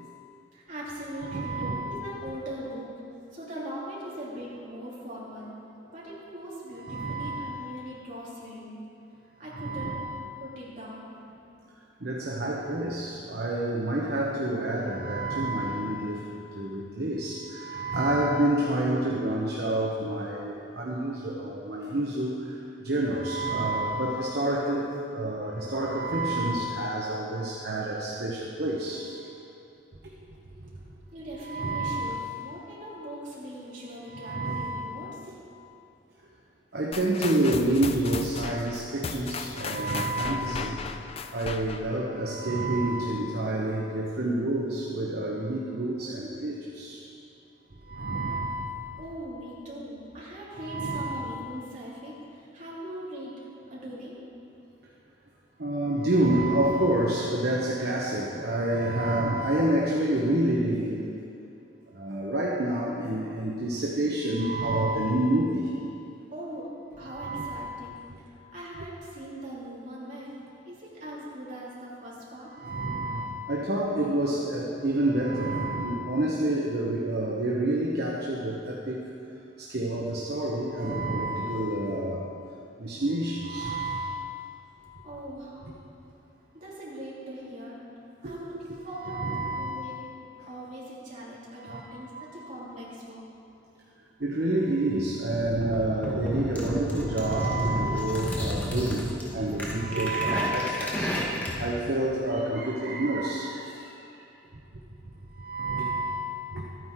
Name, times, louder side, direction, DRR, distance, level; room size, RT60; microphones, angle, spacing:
voice 1, 0.5-2.9 3.3-5.5 5.9-8.8 9.4-10.0 10.4-11.1 31.1-35.3 49.0-53.4 53.7-54.2 66.3-66.6 67.0-68.0 68.5-70.4 70.7-72.5 85.0-85.7 86.5-87.8 88.2-88.5 88.8-89.9 90.5-93.2, right 1 dB, 45° right, -7 dB, 3.1 m, -40 dB
voice 2, 1.2-1.9 6.8-7.6 9.5-10.0 12.0-22.4 22.8-29.1 30.6-30.7 31.4-32.2 34.1-34.8 36.7-40.8 41.3-47.0 47.8-48.7 50.5-51.2 55.6-61.0 61.9-65.7 67.0-67.6 72.6-79.0 79.6-82.3 82.8-84.2 88.2-89.9 91.5-91.8 92.1-92.4 94.2-103.9 105.4-106.6, right 1 dB, 60° right, -3 dB, 1.0 m, -28 dB
sound 1, 36.9-42.0, left 4 dB, 35° left, 0.4 m, -36 dB
sound 2, 95.3-101.7, equal, 10° left, 1.3 m, -32 dB
13.5 x 9.4 x 4.7 m, 2.7 s
head